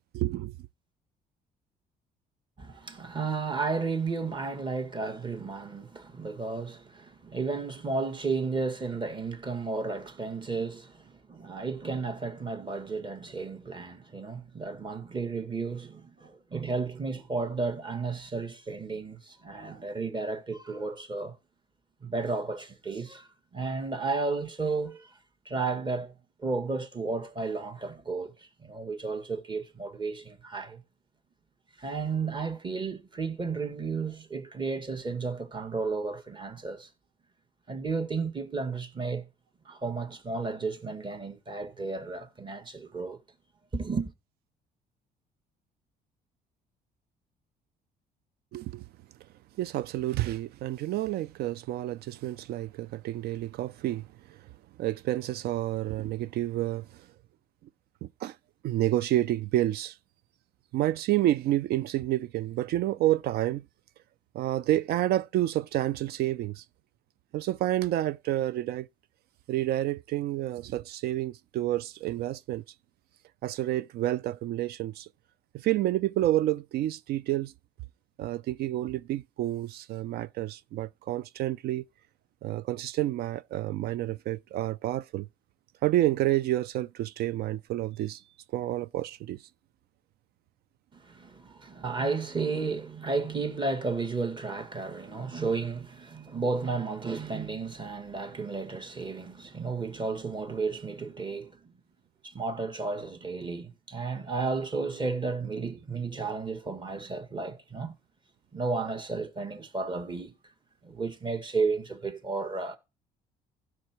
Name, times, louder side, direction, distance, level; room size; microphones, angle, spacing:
voice 1, 0.1-0.5 48.5-48.8 49.6-54.1 54.8-57.1 58.0-58.4 58.6-60.0 60.7-63.6 64.3-66.6 67.3-68.9 69.5-72.6 73.4-75.1 75.5-77.5 78.2-81.8 82.4-85.3 85.8-88.2 88.5-89.4, right 14 dB, 70° right, 0.4 m, -29 dB
voice 2, 2.6-21.4 22.0-25.2 25.5-26.1 26.4-30.8 31.8-36.9 37.7-39.3 39.7-43.2 43.7-44.1 90.9-101.7 102.2-107.9 108.5-110.3 110.8-112.8, right 4 dB, 30° right, 1.8 m, -33 dB
16.0 x 5.9 x 3.0 m
cardioid pair, 110°, 17 cm